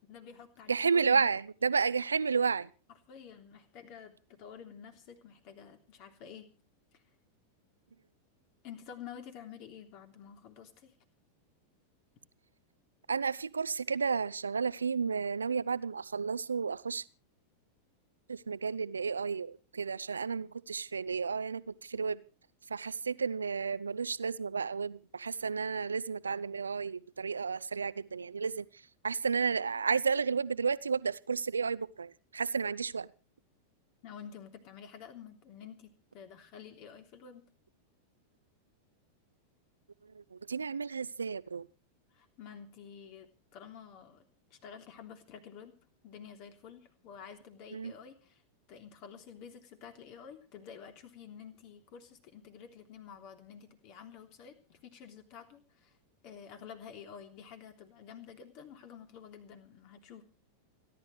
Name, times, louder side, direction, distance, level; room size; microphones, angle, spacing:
voice 1, 0.0-1.3 3.1-6.5 6.9-7.0 8.6-10.9 34.0-37.5 42.1-44.2 44.5-45.8 46.0-48.4 48.7-55.9 56.2-60.2, left 7 dB, 45° left, 3.3 m, -50 dB
voice 2, 0.7-2.7 13.1-17.0 18.3-22.2 22.7-28.7 29.0-33.1 40.1-41.7 47.7-47.9, right 5 dB, 75° right, 0.7 m, -32 dB
29.5 x 12.0 x 3.3 m
figure-of-eight pair, 90°, 0 cm